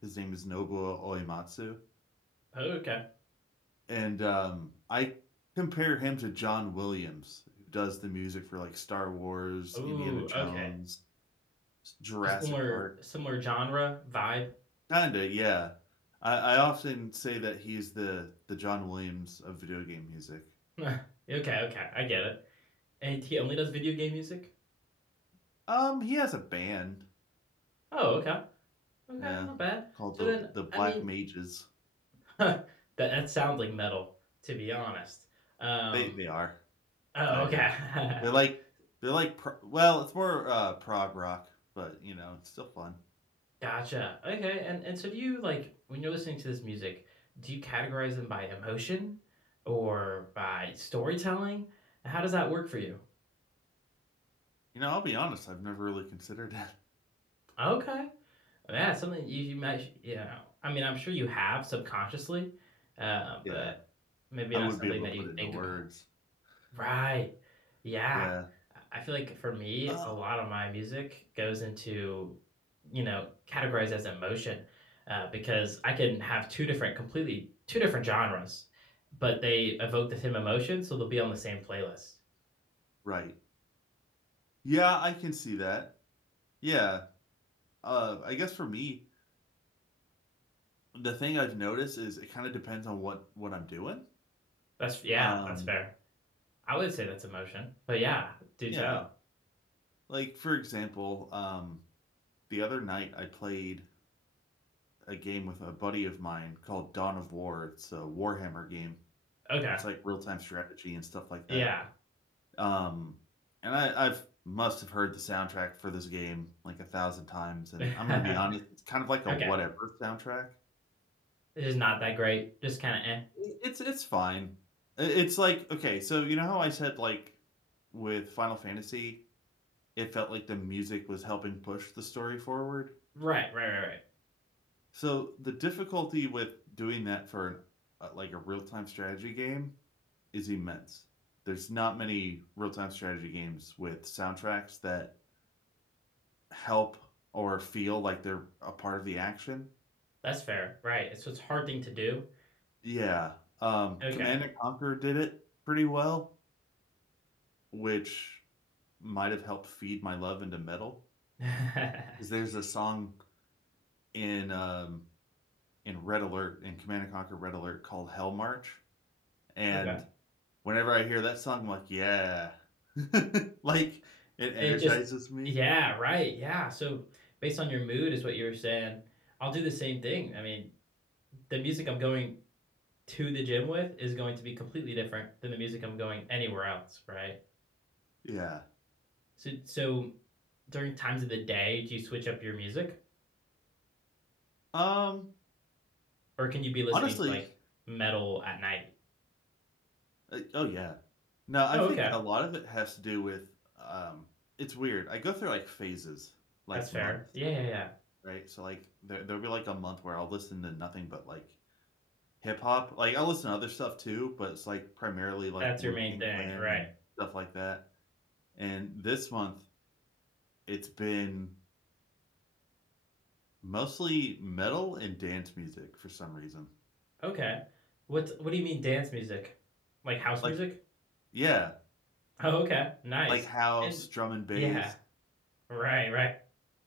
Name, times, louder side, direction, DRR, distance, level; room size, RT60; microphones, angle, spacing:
voice 1, 0.0-1.8 3.9-5.1 5.6-7.4 7.7-10.9 12.0-12.9 14.9-15.7 16.2-20.4 25.7-27.0 29.2-29.5 30.0-31.7 35.9-36.6 37.3-37.6 38.2-38.5 39.0-41.4 41.8-42.9 54.7-56.7 63.4-63.8 64.5-66.0 68.1-68.5 69.9-70.2 83.1-83.3 84.6-85.9 86.6-87.0 87.8-89.0 90.9-94.0 95.2-95.7 98.7-99.0 100.1-101.8 102.5-103.8 105.1-109.0 109.8-111.7 112.6-113.2 113.6-118.6 118.9-120.5 123.4-124.5 125.0-127.2 127.9-129.2 130.0-132.9 134.9-136.5 136.8-137.6 138.0-139.7 140.3-141.0 141.5-145.1 146.5-146.9 147.3-149.7 152.8-155.3 155.7-156.2 157.7-158.4 159.0-160.9 162.3-163.1 164.1-165.0 165.9-168.8 169.6-170.0 170.6-172.6 173.0-175.6 188.2-188.6 194.7-195.3 196.9-197.5 200.3-201.0 201.5-203.4 203.8-204.2 204.6-206.3 206.7-207.2 208.2-211.4 212.4-216.9 217.2-217.8 218.6-219.5 220.7-221.5 223.6-226.7 230.4-230.5 231.3-231.7 233.3-234.8, left 2 dB, 20° left, 6 dB, 0.3 m, -34 dB
voice 2, 2.5-3.0 9.7-10.7 12.2-14.5 20.8-21.0 21.3-22.3 23.0-24.4 27.9-28.4 29.1-29.8 30.2-30.5 30.7-31.0 32.4-32.6 33.0-34.0 34.4-35.1 35.6-36.1 37.1-38.3 43.6-45.6 45.9-46.9 47.4-49.1 49.7-51.6 52.0-53.0 57.6-58.1 58.7-62.5 63.0-63.7 64.3-65.8 66.7-67.3 67.8-68.3 68.9-72.3 72.8-77.4 77.7-78.9 79.2-82.1 94.8-95.9 96.7-98.3 98.6-99.0 109.5-109.8 111.5-111.9 117.8-118.3 119.3-119.5 121.6-123.2 133.1-134.0 150.2-152.2 154.0-154.4 161.4-162.2 169.7-170.0 174.6-174.9 175.5-179.0 179.4-180.7 181.5-182.3 183.1-187.3 189.4-190.1 190.7-192.9 196.4-197.4 197.9-198.8 201.7-202.1 206.7-207.9 215.6-216.8 227.2-227.6 228.1-229.4 230.0-230.7 232.4-233.3 233.8-234.0 234.5-234.9 235.7-236.3, equal, 5° right, -1 dB, 0.9 m, -33 dB
2.4 x 2.2 x 3.2 m, 0.34 s
head